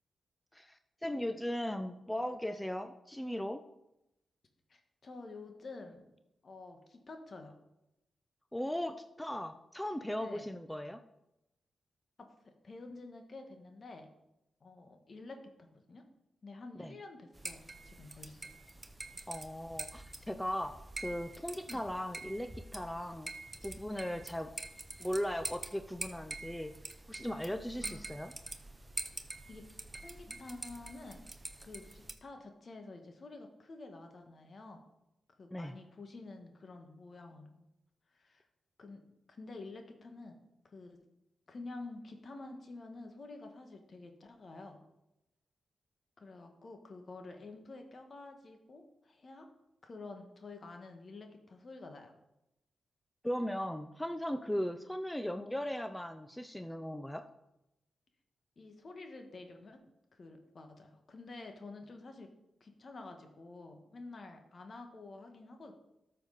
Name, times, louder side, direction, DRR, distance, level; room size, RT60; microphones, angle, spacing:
voice 1, 0.5-3.6 8.5-11.0 16.7-16.9 19.3-23.3 23.6-24.5 25.0-26.7 27.1-28.3 35.5-35.7 53.2-57.2, equal, 10° left, 9 dB, 0.7 m, -38 dB
voice 2, 4.7-6.1 6.4-7.5 10.2-10.4 12.6-14.1 14.6-16.0 16.4-18.5 21.7-21.8 27.8-28.0 29.5-29.6 29.9-31.2 31.6-34.9 35.4-37.6 38.1-38.4 38.8-39.0 39.3-40.4 40.7-41.0 41.5-44.8 46.2-49.5 49.8-52.1 58.6-59.8 60.1-62.3 62.6-65.7, left 3 dB, 55° left, 5 dB, 1.8 m, -49 dB
sound 1, 17.3-32.1, right 2 dB, 25° right, 1.1 m, -46 dB
13.0 x 6.7 x 4.2 m, 0.89 s
supercardioid pair, 50°, 0 cm